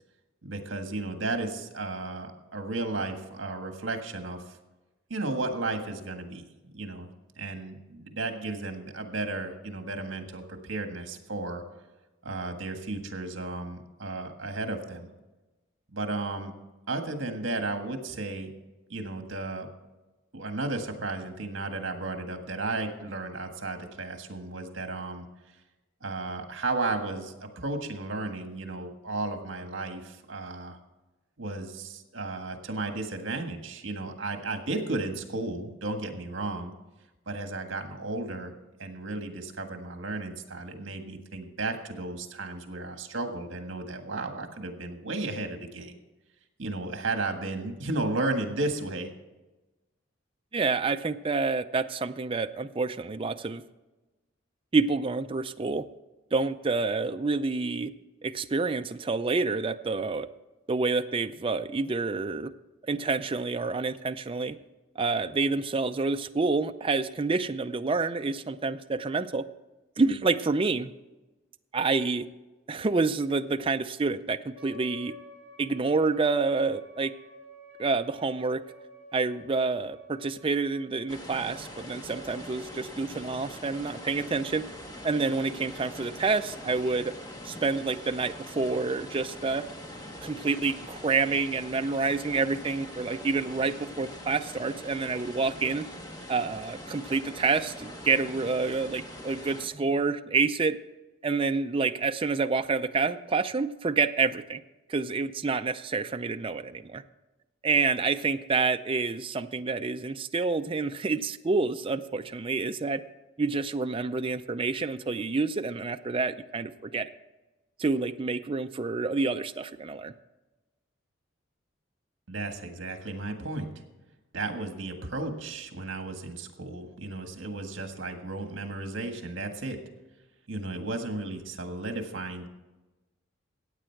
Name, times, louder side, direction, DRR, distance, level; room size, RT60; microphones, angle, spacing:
voice 1, 0.4-4.6 5.1-11.6 12.2-15.1 15.9-16.5 16.9-18.5 18.9-19.7 20.3-25.3 26.0-30.8 31.4-36.7 37.3-38.5 38.8-46.0 46.6-49.1 122.3-123.7 124.3-129.8 130.5-132.5, right 2 dB, 70° right, 5 dB, 1.6 m, -34 dB
voice 2, 50.5-53.6 54.7-55.8 56.3-57.9 58.2-60.3 60.7-62.5 62.8-64.6 65.0-69.4 70.0-70.9 71.7-72.3 72.7-75.2 75.6-77.1 77.8-78.6 79.1-84.7 85.0-87.1 87.4-89.7 90.2-95.9 96.3-100.8 101.2-104.6 104.9-107.0 107.6-113.0 113.4-117.1 117.8-120.1, right 4 dB, 25° right, 8 dB, 0.4 m, -28 dB
Wind instrument woodwind instrument, 74.5-81.1, left 1 dB, 40° left, 4.7 m, -51 dB
sound 1, 81.1-99.7, left 1 dB, 20° left, 1.3 m, -43 dB
15.5 x 8.7 x 4.6 m, 1.1 s
head